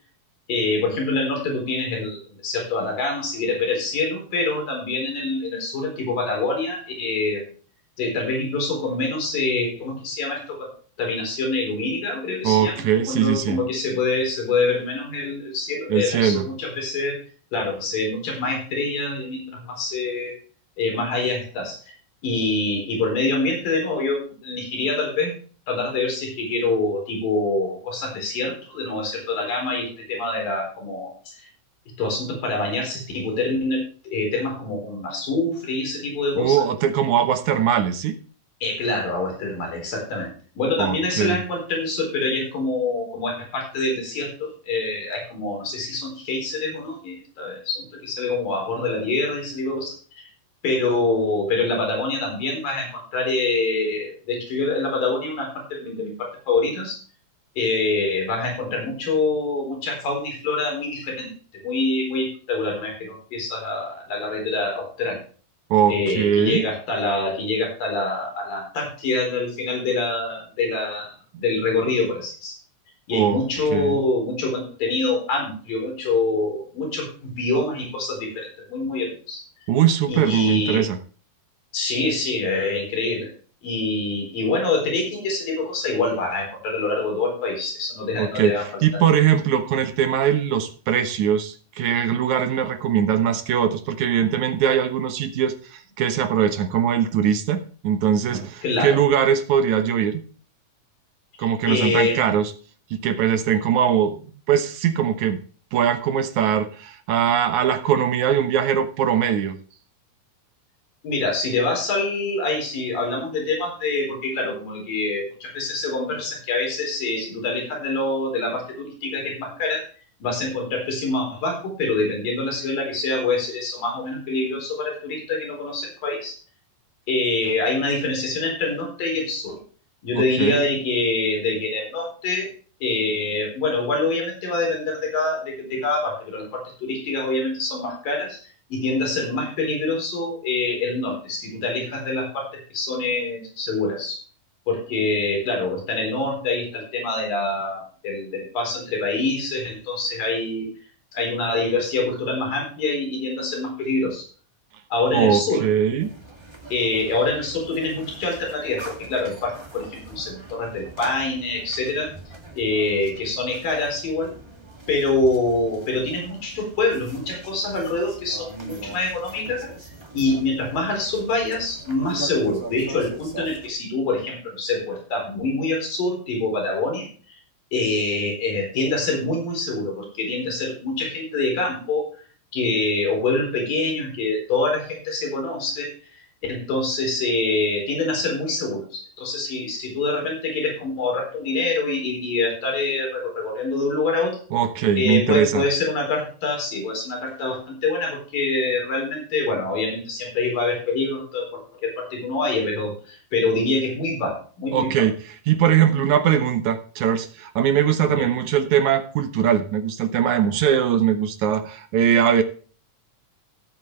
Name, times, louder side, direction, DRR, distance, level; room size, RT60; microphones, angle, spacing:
voice 1, 0.5-7.5 8.0-10.7 11.0-17.2 17.5-20.4 20.8-21.9 22.2-25.3 25.7-31.5 32.0-36.6 38.6-49.9 50.6-57.0 57.6-65.2 65.9-71.1 71.4-72.6 73.1-79.4 80.1-80.8 81.7-83.3 83.6-88.6 98.6-99.0 101.4-102.2 111.0-119.9 120.2-126.4 127.1-129.6 130.0-132.5 132.8-138.4 138.7-144.2 144.7-150.7 151.1-154.3 154.9-155.7 156.7-162.1 162.6-164.3 164.9-169.7 170.1-177.1 177.7-182.0 182.5-194.4 195.0-201.5 201.8-204.9 208.0-208.3, left 3 dB, 85° left, 1 dB, 5.8 m, -25 dB
voice 2, 12.4-13.6 15.9-16.4 36.4-38.2 40.8-41.4 65.7-66.6 73.1-73.4 73.7-74.0 79.7-81.0 88.2-100.2 101.4-102.5 102.9-105.4 105.7-109.6 130.2-130.6 155.1-156.1 194.5-195.6 204.7-205.1 205.5-212.4, right 9 dB, 65° right, 9 dB, 2.3 m, -21 dB
sound 1, 156.0-173.7, right 2 dB, 10° right, 1.5 m, -40 dB
15.5 x 8.6 x 3.2 m, 0.40 s
omnidirectional pair, 3.9 m